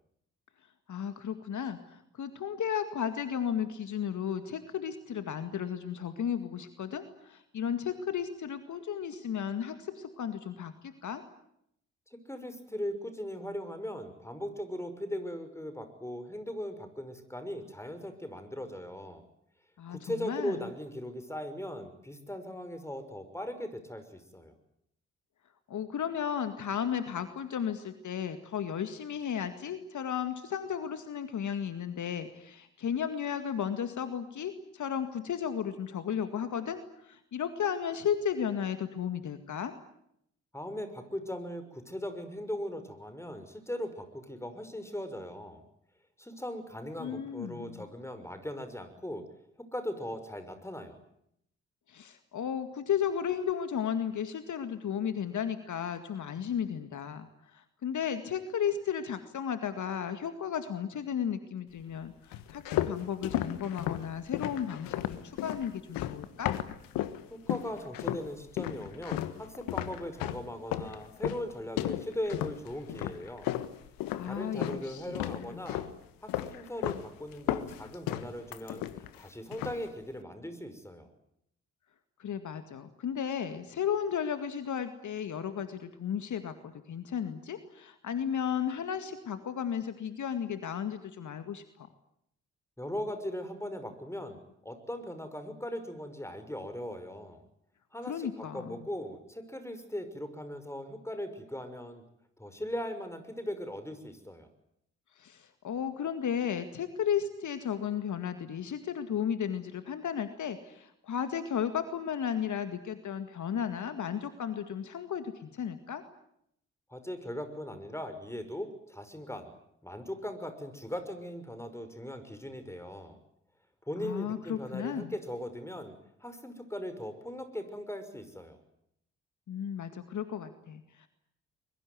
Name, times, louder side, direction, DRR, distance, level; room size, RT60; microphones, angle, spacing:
voice 1, 0.9-11.2 19.8-20.6 25.7-39.7 47.0-47.9 51.9-66.5 74.2-75.7 82.2-91.9 98.1-98.7 105.2-116.0 124.0-125.1 129.5-131.1, left 8 dB, 55° left, 9 dB, 2.1 m, -34 dB
voice 2, 12.1-19.2 19.9-24.5 40.5-45.6 46.2-49.3 49.7-51.0 67.3-73.5 74.3-75.9 76.2-78.9 79.2-81.1 92.8-97.4 97.9-102.0 102.4-104.5 116.9-119.5 119.8-123.2 123.9-125.9 126.2-128.6, equal, 10° left, 9 dB, 6.1 m, -39 dB
Walking On A Wooden Floor, 62.3-67.2 67.5-68.3 68.6-74.8 75.1-75.9 76.3-77.1 77.3-79.2 79.5-79.9, left 13 dB, 75° left, 1.5 m, -34 dB
24.0 x 22.0 x 9.6 m, 0.75 s
hypercardioid pair, 40°, 35 cm